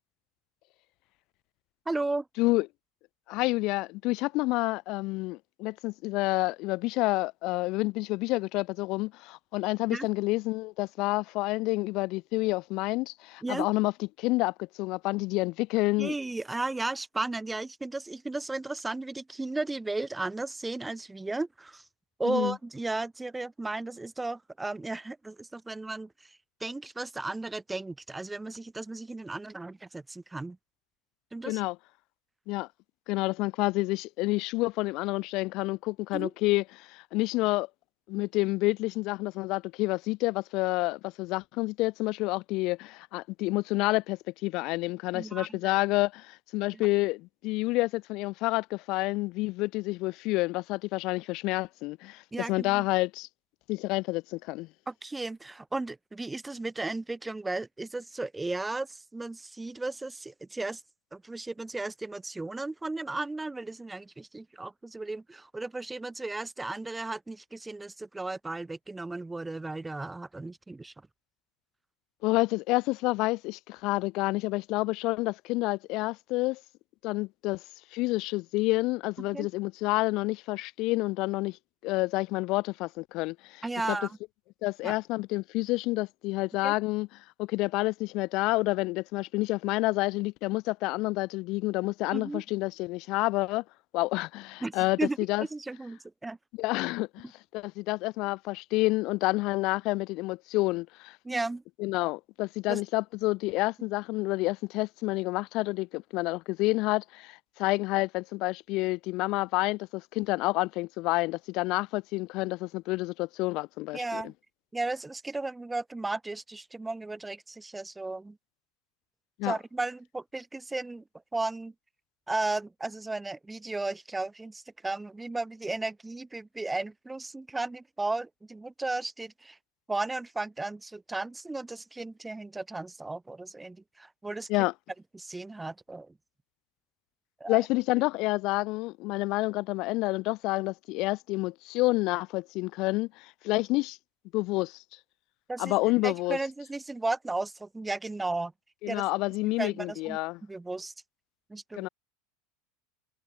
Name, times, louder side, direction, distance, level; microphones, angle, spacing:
voice 1, 1.9-2.3 9.9-10.1 13.4-13.7 16.0-21.8 22.2-26.1 26.6-30.6 31.3-31.6 36.1-36.3 45.1-45.8 52.3-52.9 54.9-60.8 61.1-70.9 79.3-79.5 83.6-84.2 84.8-85.0 86.6-86.7 92.1-92.4 94.6-95.2 95.5-96.4 101.3-101.6 102.7-102.8 113.9-114.3 114.7-118.4 119.4-121.0 121.3-121.7 122.3-129.6 129.9-134.5 135.1-136.1 137.4-137.6 145.5-148.5 148.9-149.0 149.6-150.9 151.5-151.9, right 2 dB, 10° right, 1.7 m, -35 dB
voice 2, 3.3-13.9 14.2-16.1 22.3-22.6 31.5-31.8 32.5-32.7 33.1-37.7 38.1-53.3 53.7-54.7 72.2-76.6 77.0-77.6 77.9-84.0 84.6-87.1 87.4-93.6 93.9-95.5 96.6-101.2 101.8-114.3 119.4-119.6 134.5-134.7 137.5-144.0 144.3-144.8 145.6-146.4 148.8-150.4 151.8-151.9, left 22 dB, 55° left, 2.6 m, -29 dB
hypercardioid pair, 80°, 0 cm